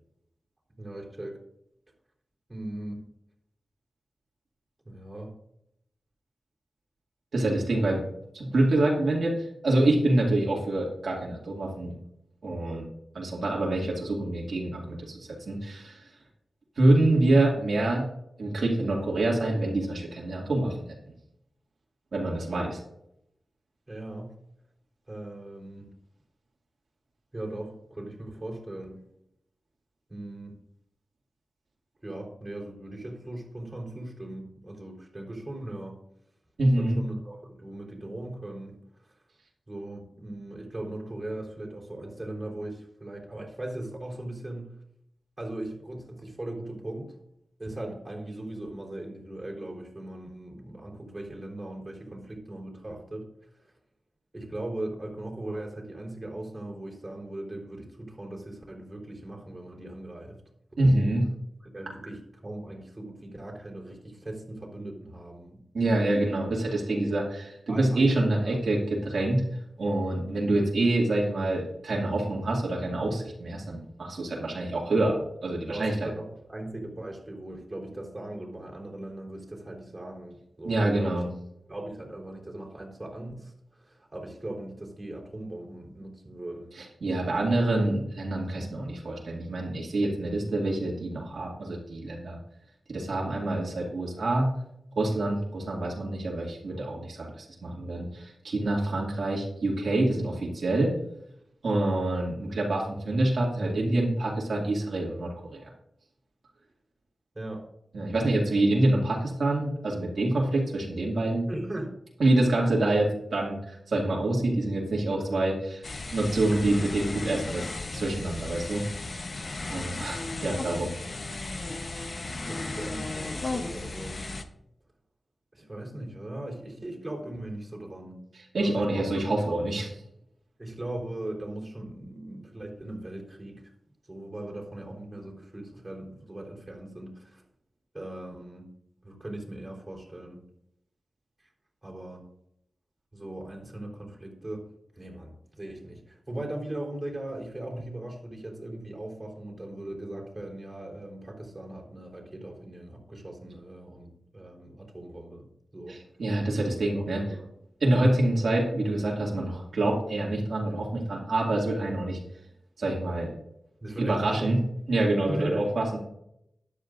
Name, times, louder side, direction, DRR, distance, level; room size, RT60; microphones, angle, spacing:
voice 1, 0.8-1.4 2.5-3.0 4.8-5.3 23.9-24.3 25.1-25.9 27.3-29.0 30.1-30.5 32.0-36.0 36.8-38.7 39.0-39.1 39.7-44.7 45.4-47.1 47.6-53.3 53.5-53.7 54.3-60.4 60.8-61.0 61.7-66.1 67.7-68.6 75.1-75.2 75.7-81.2 81.7-86.8 107.3-107.6 111.5-112.0 112.5-112.8 122.4-124.2 125.5-128.2 128.6-129.7 130.6-133.7 134.1-137.4 137.9-138.7 139.0-140.4 141.8-142.2 143.1-144.6 145.0-155.5 155.7-156.0 156.9-157.5 163.8-164.6 165.3-165.7, right 1 dB, 25° right, -2 dB, 4.0 m, -39 dB
voice 2, 7.3-8.0 8.3-11.9 12.4-12.9 13.1-16.1 16.8-18.0 18.4-20.8 22.1-22.8 36.6-37.0 60.8-61.3 65.7-69.4 69.8-75.2 75.4-76.1 80.6-81.3 86.8-92.4 92.9-94.5 95.0-100.9 101.6-105.6 107.9-111.5 112.2-118.8 119.7-120.9 128.5-129.9 155.9-157.2 157.8-162.2 162.8-163.3 164.0-164.6 164.9-166.0, right 2 dB, 75° right, -3 dB, 2.3 m, -26 dB
sound 1, 115.8-124.4, left 2 dB, 45° left, 0.9 m, -35 dB
13.5 x 10.5 x 2.6 m, 0.78 s
wide cardioid pair, 80°, 0 cm